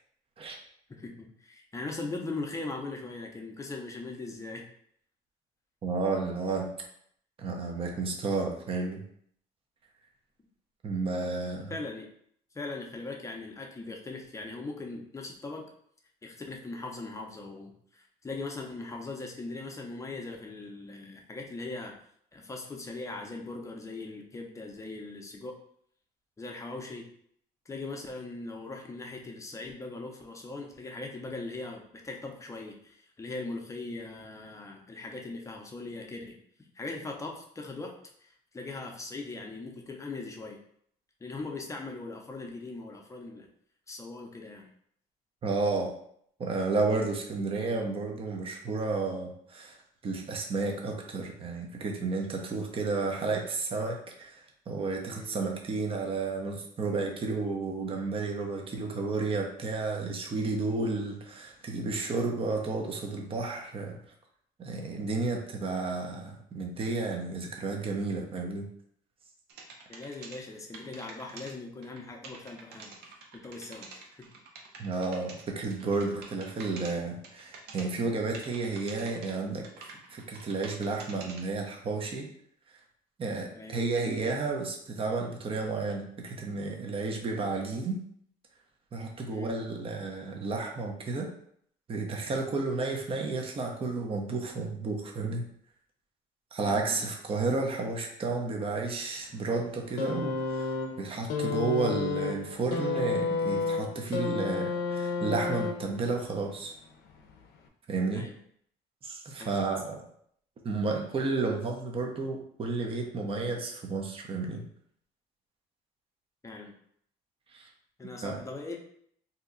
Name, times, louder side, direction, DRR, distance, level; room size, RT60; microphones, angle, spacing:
voice 1, 0.9-4.6 11.7-12.1 12.5-15.7 16.2-21.9 22.3-25.5 26.4-27.0 27.7-36.3 36.7-37.9 38.2-40.6 41.2-43.5 43.9-44.7 55.1-55.4 69.9-74.0 76.7-76.9 83.5-83.8 89.3-89.6 96.6-97.1 108.1-108.4 109.4-109.6 116.4-116.7 118.0-118.8, left 3 dB, 20° left, 1 dB, 0.6 m, -40 dB
voice 2, 5.8-6.7 7.4-9.0 10.8-11.8 45.4-45.9 46.4-49.8 50.0-54.4 54.7-64.0 64.6-68.7 74.8-82.3 83.2-88.0 88.9-91.3 91.9-95.4 96.5-106.7 107.9-108.3 109.0-110.0 110.6-114.6 117.5-117.7 118.2-118.4, right 3 dB, 35° right, 1 dB, 0.6 m, -32 dB
sound 1, 69.5-70.4 70.7-71.5 71.8-72.0 72.2-75.4 75.7-76.9 77.2-77.8 78.3-79.3 79.6-81.4, right 4 dB, 75° right, 0.7 m, -46 dB
sound 2, 100.0-106.1 107.2-107.3, left 4 dB, 70° left, 0.5 m, -31 dB
2.8 x 2.2 x 3.8 m, 0.66 s
cardioid pair, 110°, 17 cm